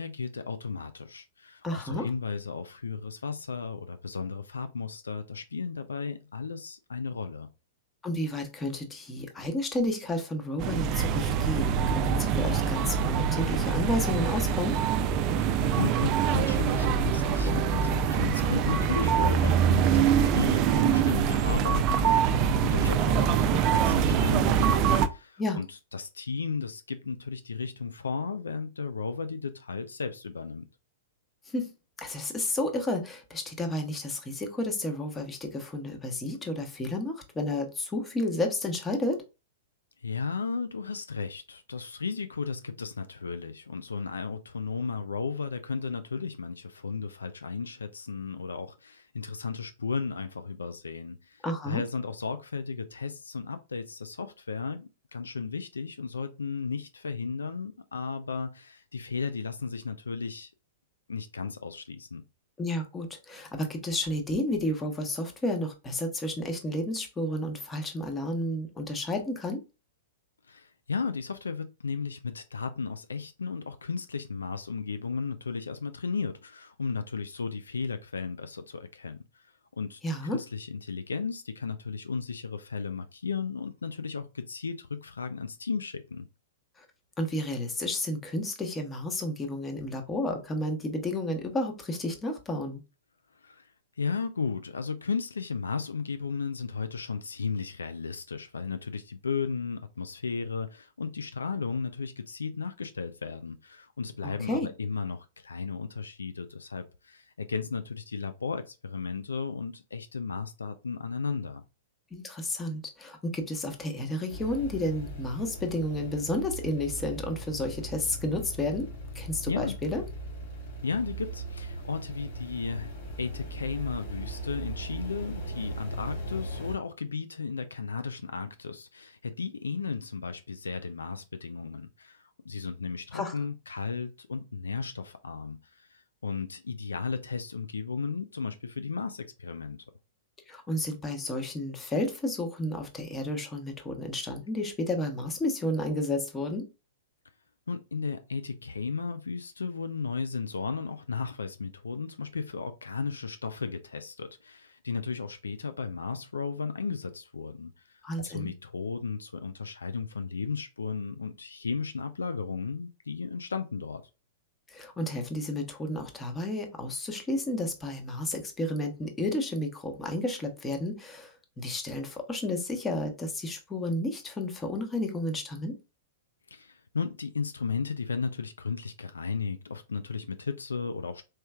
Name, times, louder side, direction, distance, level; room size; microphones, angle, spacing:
voice 1, 0.0-7.5 15.3-30.7 40.0-60.5 61.1-62.2 70.5-79.5 79.8-80.0 80.3-86.3 93.4-93.7 94.0-111.6 119.5-119.8 120.8-122.9 123.2-139.8 147.7-164.0 176.5-181.2, left 5 dB, 80° left, 0.4 m, -34 dB
voice 2, 1.6-2.1 8.0-14.8 25.4-25.6 31.5-31.7 32.0-39.2 51.4-51.8 62.6-69.6 80.0-80.4 86.8-86.9 87.2-92.8 104.2-104.7 112.1-118.9 119.1-120.0 133.1-133.3 140.5-146.7 158.0-158.5 164.7-175.8, left 1 dB, 15° left, 1.0 m, -31 dB
sound 1, 10.6-25.1, right 7 dB, 35° right, 0.4 m, -24 dB
sound 2, 114.3-126.8, right 1 dB, 60° left, 1.9 m, -38 dB
4.4 x 3.1 x 2.3 m
figure-of-eight pair, 110°, 0 cm